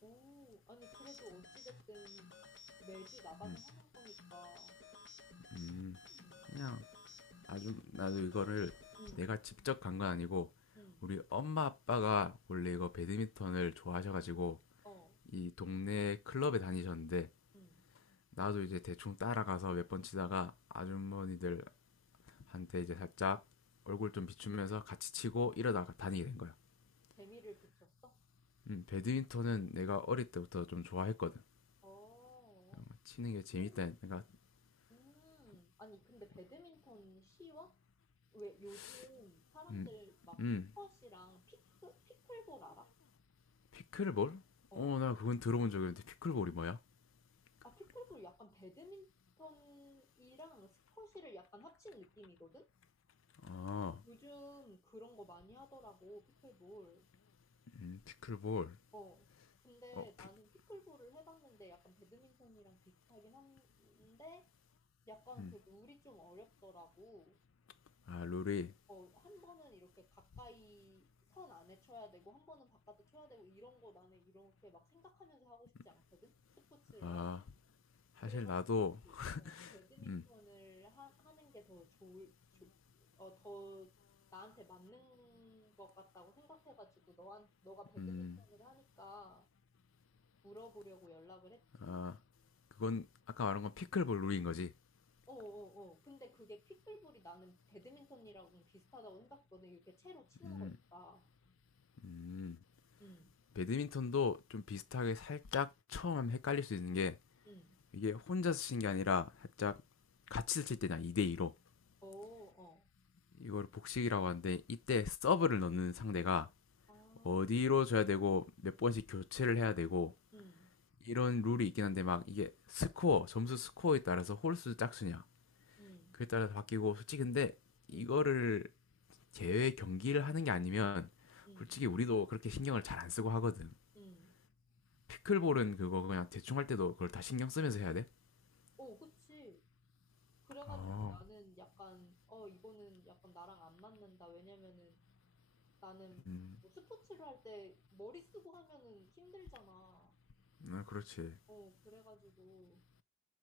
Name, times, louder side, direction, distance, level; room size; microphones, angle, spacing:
voice 1, 0.0-2.3 2.8-4.8 6.1-6.6 9.0-9.3 10.7-11.1 14.8-15.2 17.5-17.9 20.8-21.0 27.1-28.2 31.8-32.8 33.6-34.0 34.9-37.8 38.3-40.4 40.8-42.9 44.7-45.0 47.6-52.7 54.0-57.0 58.9-59.3 59.6-64.5 65.1-67.4 68.9-77.3 78.2-78.7 79.0-82.3 82.6-82.7 83.2-83.9 84.3-89.5 90.4-92.0 95.3-101.3 103.0-103.4 107.4-107.8 112.0-112.9 116.9-117.4 120.3-120.8 125.8-126.2 127.9-128.1 131.4-131.8 133.9-134.4 138.8-139.6 140.4-145.0 145.8-146.3 146.6-150.1 151.5-152.8, left 1 dB, 15° left, 1.3 m, -56 dB
sound 1, 0.8-9.1, left 5 dB, 60° left, 0.9 m, -57 dB
voice 2, 5.5-6.0 6.5-6.8 7.5-8.7 9.2-9.4 9.6-10.5 11.0-14.6 15.3-17.3 18.4-21.7 22.5-23.4 23.9-26.5 28.7-31.4 33.1-34.2 39.7-39.9 40.4-40.7 43.7-44.4 44.8-46.8 53.4-54.0 57.7-58.8 60.0-60.1 65.4-65.5 68.1-68.7 77.0-77.4 78.2-79.7 80.0-80.2 88.0-88.4 91.8-92.2 92.8-93.1 93.4-94.7 100.4-100.7 102.0-102.6 103.6-107.2 107.9-109.8 110.3-111.5 113.4-116.5 117.2-120.1 121.0-125.2 126.3-127.5 127.9-128.7 129.3-133.7 135.1-138.1 140.8-141.1 146.3-146.6 150.6-151.4, left 5 dB, 80° left, 0.5 m, -37 dB
6.2 x 3.9 x 4.4 m
head